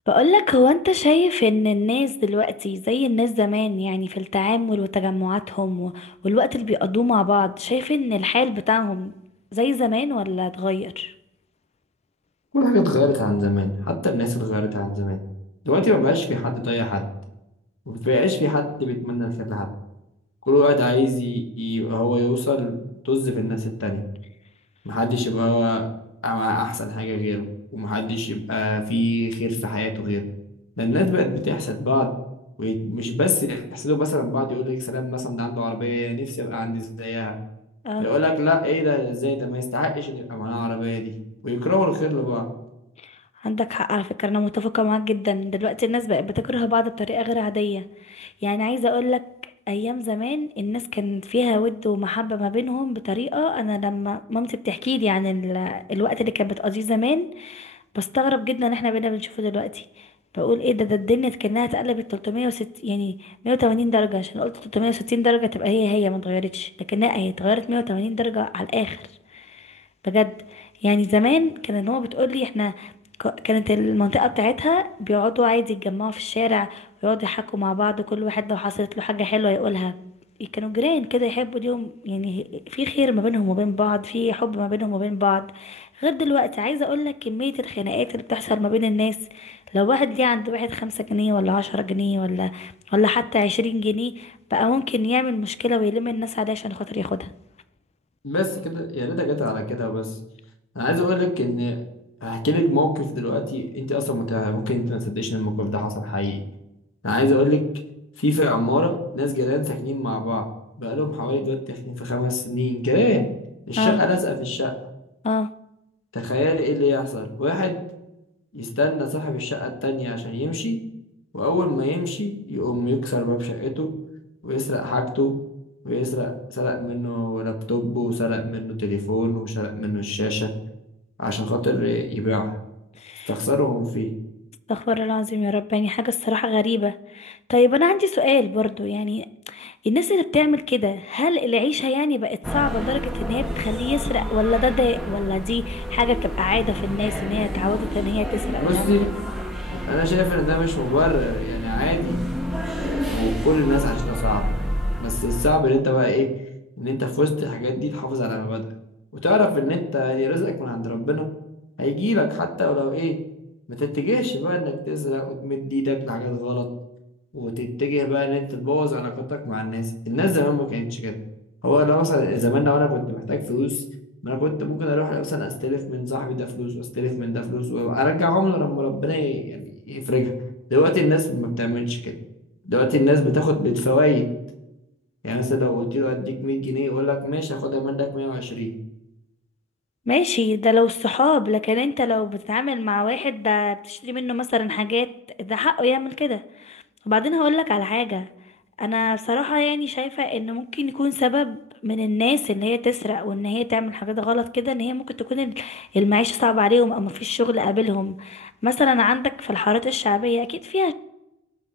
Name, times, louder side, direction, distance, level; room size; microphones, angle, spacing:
voice 1, 0.1-9.1 9.5-11.1 37.8-38.1 43.4-49.2 49.7-59.8 60.3-69.1 69.3-69.8 70.0-72.9 73.2-79.9 80.5-97.3 113.8-114.0 115.2-115.5 133.0-133.3 134.7-149.0 190.1-195.1 195.4-198.3 198.8-210.9, left 4 dB, 30° left, 0.4 m, -23 dB
voice 2, 12.5-15.2 15.6-17.0 17.9-19.7 20.5-24.0 24.8-25.9 26.2-27.5 27.7-30.3 30.8-32.1 32.6-37.3 38.0-41.1 41.4-42.5 98.2-100.1 100.7-101.8 102.2-106.4 107.0-107.6 108.2-110.5 110.8-113.3 113.7-114.7 116.1-117.8 118.5-120.8 121.3-123.9 124.4-125.3 125.8-130.5 131.2-132.6 133.3-134.1 148.6-149.1 149.7-152.2 152.8-154.4 155.0-156.3 156.8-158.6 159.2-161.3 161.8-163.2 163.7-166.7 167.3-171.2 171.6-173.8 174.2-180.3 180.7-182.1 182.6-184.3 185.2-188.7, left 1 dB, 80° left, 1.6 m, -23 dB
sound 1, 142.4-155.5, equal, ahead, 1.2 m, -28 dB
18.0 x 6.2 x 3.8 m
head